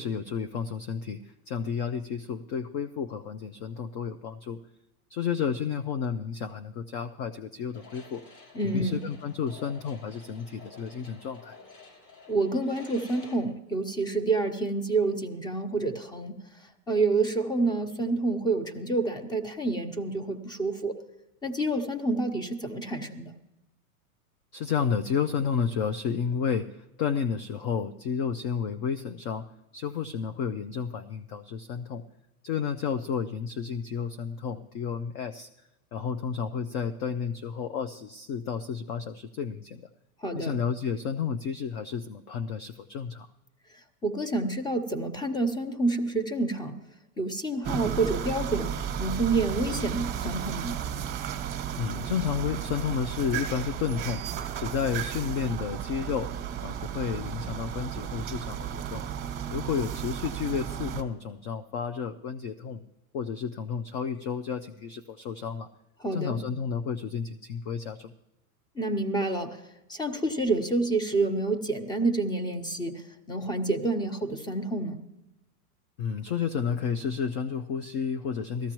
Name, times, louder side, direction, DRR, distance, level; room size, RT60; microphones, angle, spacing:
voice 1, 0.0-4.6 5.1-8.2 8.7-11.6 24.5-29.5 29.7-32.0 32.4-35.5 35.9-39.9 40.3-43.3 51.8-56.3 56.6-59.0 59.5-62.8 63.1-65.7 66.1-68.1 76.0-78.7, left 6 dB, 30° left, 10 dB, 0.4 m, -31 dB
sound 1, 7.7-13.4, left 4 dB, 75° left, 5.4 m, -51 dB
voice 2, 8.5-9.0 12.3-16.4 16.9-21.0 21.4-23.3 40.2-40.5 44.0-46.8 47.2-50.8 66.0-66.4 68.8-69.6 69.9-73.0 73.3-75.0, right 2 dB, 10° left, 8 dB, 0.9 m, -28 dB
sound 2, 47.6-61.0, right 9 dB, 20° right, 1.1 m, -34 dB
18.0 x 14.0 x 3.0 m, 0.97 s
hypercardioid pair, 130°, 44 cm